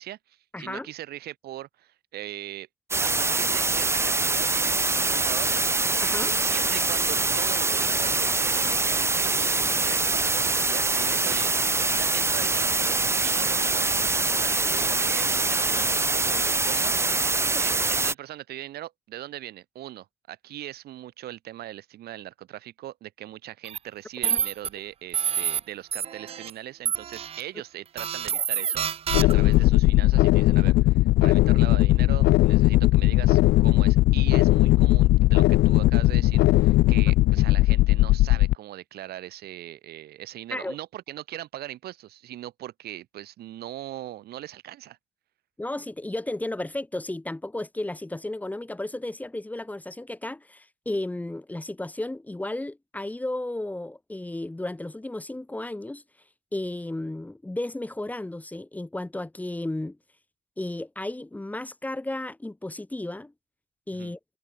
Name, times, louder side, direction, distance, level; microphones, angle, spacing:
voice 1, 0.0-2.7 3.0-5.7 6.4-11.5 11.9-28.8 29.2-45.0 63.9-64.1, right 14 dB, 70° right, 3.4 m, -40 dB
voice 2, 0.5-0.9 6.0-6.4 17.5-17.7 24.2-24.4 40.5-40.8 45.6-56.0 56.5-60.0 60.6-63.3 63.9-64.2, left 1 dB, 10° left, 2.2 m, -33 dB
sound 1, 2.9-18.1, right 3 dB, 15° right, 1.1 m, -24 dB
sound 2, 23.6-23.8 24.2-24.7 25.1-25.6 25.9-26.5 26.9-27.4 28.0-29.5, right 8 dB, 35° right, 0.6 m, -28 dB
sound 3, 29.1-38.5, left 17 dB, 75° left, 0.7 m, -19 dB
cardioid pair, 110°, 17 cm